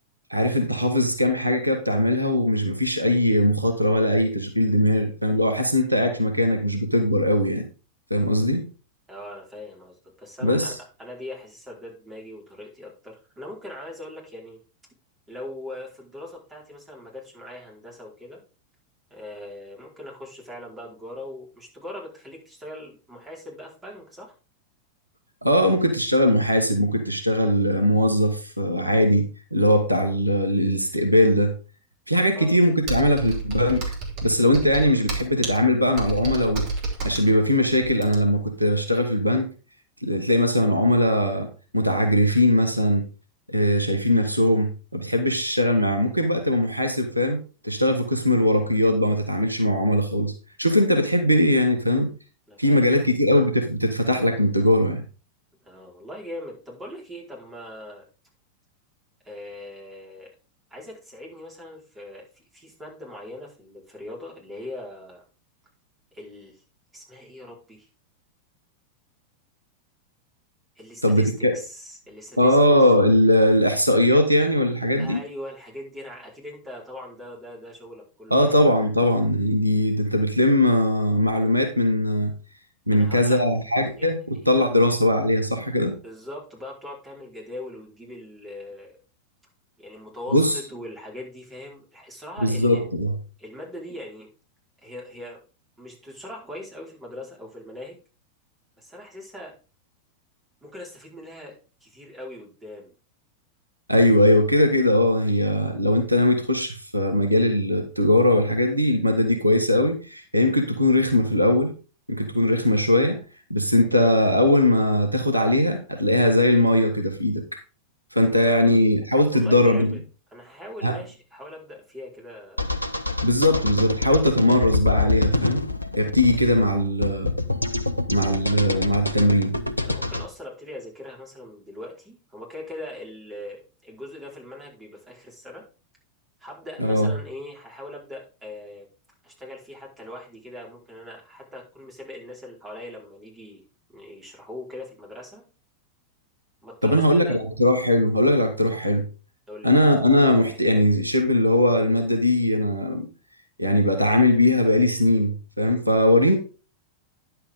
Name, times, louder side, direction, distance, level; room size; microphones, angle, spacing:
voice 1, 0.3-7.7 8.1-8.6 10.4-10.7 25.4-31.5 32.1-33.9 34.2-36.7 37.0-39.5 40.0-43.0 43.5-50.3 50.6-52.1 52.6-55.0 71.0-71.5 72.4-75.2 78.3-82.3 82.9-86.0 90.3-90.6 92.4-93.2 103.9-111.7 112.1-113.2 113.5-117.4 118.1-120.0 120.8-121.0 123.2-125.6 126.0-127.3 128.1-129.6 136.8-137.1 146.8-149.1 149.6-153.1 153.6-156.4, left 1 dB, 85° right, 1.4 m, -20 dB
voice 2, 9.1-14.6 15.3-18.4 19.1-24.3 32.3-32.6 52.5-53.1 55.6-58.1 59.2-60.3 60.7-62.2 62.5-65.2 66.1-66.6 66.9-67.9 70.7-72.6 75.0-78.5 82.9-83.4 84.0-84.1 84.6-84.7 86.0-89.0 89.8-92.8 93.4-94.3 94.8-95.4 95.8-98.0 98.8-99.5 100.6-102.9 118.3-118.7 119.2-120.0 120.3-122.7 129.8-135.7 136.4-138.9 139.2-143.6 143.9-145.5 146.6-147.4 149.5-149.8, left 1 dB, 15° right, 4.6 m, -40 dB
Computer keyboard, 32.8-38.5, right 3 dB, 45° right, 3.2 m, -31 dB
sound 1, 122.6-130.3, left 3 dB, 85° left, 0.7 m, -26 dB
10.0 x 7.6 x 3.7 m
figure-of-eight pair, 90°, 0 cm